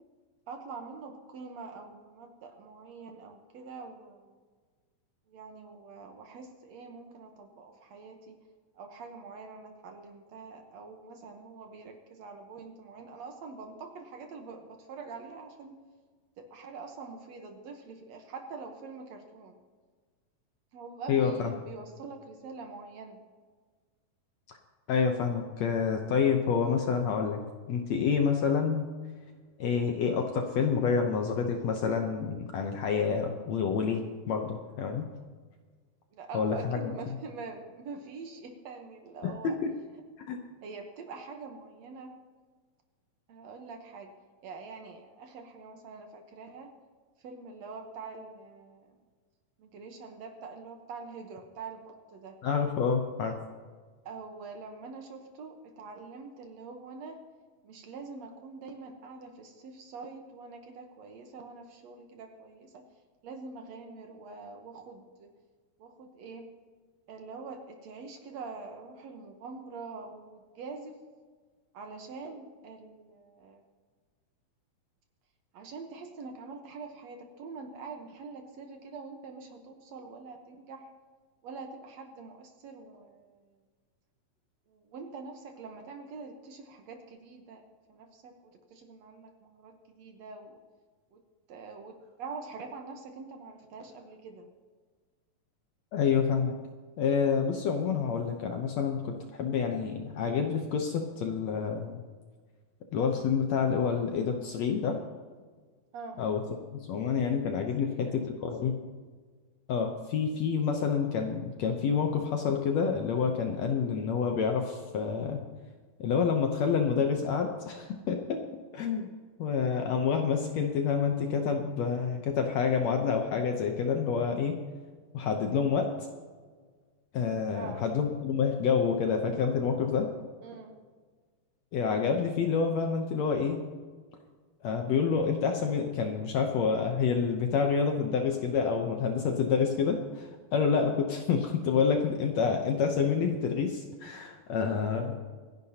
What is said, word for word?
اطلع منه بقيمة او مبدأ معين او كده، و- ويعني و- واحس ايه ممكن اطبقه في حياتي، او حاجة معينة انا اتعلمتها، او مثلا هو بيركز على بوينت معين. انا اصلا بنتقي الحاجات اللي ب- بتفرج عليها عشان تبقى حاجة اصلا مفيدة تضيف لي في الاخر، حتى لو فيلم كرتون هو بقى ايوه بي فاهم. بيوصلك رسالة معينة. ايوه فاهمك. آه، طيب هو مثلا هقول لك انت ايه مثلا، ايه ايه اكتر فيلم غير نظرتك مثلا عن الحياة و- وليه برضه يعني، لا هو ولا في اكيد حاجة ما مثلا؟ في ما ما فيش يعني اللي هو هي بتبقى حاجة معينة. هقول لك حاجة، يعني اخر حاجة مثلا انا فاكراها فيلم اللي هو بتاع الميجريشن ده، بتاع اللي هو بتاع الهجرة بتاع البط ده. عارف، اه عارف. او لما انا شفته اتعلمت اللي هو انا مش لازم اكون دايما قاعدة في السيف سايد وانا كده كويسة وانا في شغلي كده كويسة. لازم اغامر و- واخد واخد ايه اللي هو تعيش كده روح المغامرة وتجازف علشان ال... عشان تحس انك عملت حاجة في حياتك. طول ما انت قاعد محلك سر كده وانت مش هتوصل ولا هتنجح ولا هتبقى حد مؤثر و... وانت نفسك لما تعمل كده تكتشف حاجات جديدة في نفسك، وتكتشف ان عندك مهارات جديدة و... وت... وتعرف حاجات عن نفسك انت معرفتهاش قبل كده. ايوه فاهمك. آه بصي عموما هقول لك انا مثلا كنت بحب يعني عاجبني في قصة ال- اللي هو الفيلم بتاع اللي هو الايدوت ثلاثة ده، اه او بس عموما يعني كان عاجبني في ثري حتة اللي هو ايديتس. ايه. اه في في مثلا كان كان في موقف حصل كده، اللي هو كان قال ان هو بيعرف، آه اللي هو لما تخلى المدرس قعد وقام راح ماسك، انت فاهمه، انت كتب آه، كتب حاجه معادله او حاجه زي كده اللي هو ايه، وحدد لهم وقت، آه اه. حدد لهم وقت إن هم يرجعوا كده. فاكره انت الموقف ده؟ امم. إيه عجبني فيه اللي هو فاهمه انت اللي هو ايه، آه بيقول له انت احسن من، كان مش عارف هو هي البتاع الرياضه بتدرس كده او الهندسه بتدرس كده. قال له لا، كنت كنت بقول لك انت انت احسن مني في التدريس. آه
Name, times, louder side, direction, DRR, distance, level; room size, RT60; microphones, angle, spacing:
voice 1, 0.5-4.4 5.3-8.4 8.7-15.7 16.4-19.6 20.7-23.2 36.1-39.6 40.6-42.1 43.3-44.1 44.4-46.7 47.2-49.0 49.6-52.4 54.1-57.2 57.6-62.8 63.2-65.3 65.8-66.5 67.1-71.0 71.7-73.6 75.5-80.8 81.4-83.5 84.7-87.6 87.9-90.6 91.1-91.2 91.5-94.5 105.9-106.2 107.4-107.5 107.8-108.4 127.5-127.8 130.4-130.7, right 4 dB, 65° right, 4 dB, 1.8 m, -45 dB
voice 2, 21.1-21.6 24.9-27.4 27.7-28.8 29.6-35.0 36.3-36.9 39.2-39.7 40.3-40.4 52.4-53.4 95.9-96.6 97.0-102.0 102.9-105.0 106.2-106.4 106.7-108.7 109.7-115.4 116.0-118.4 118.7-119.1 119.4-124.6 125.1-126.1 127.1-130.1 131.7-133.6 134.6-145.1, left 6 dB, 75° left, 4 dB, 1.6 m, -28 dB
26.5 x 10.5 x 2.9 m, 1.5 s
omnidirectional pair, 4.2 m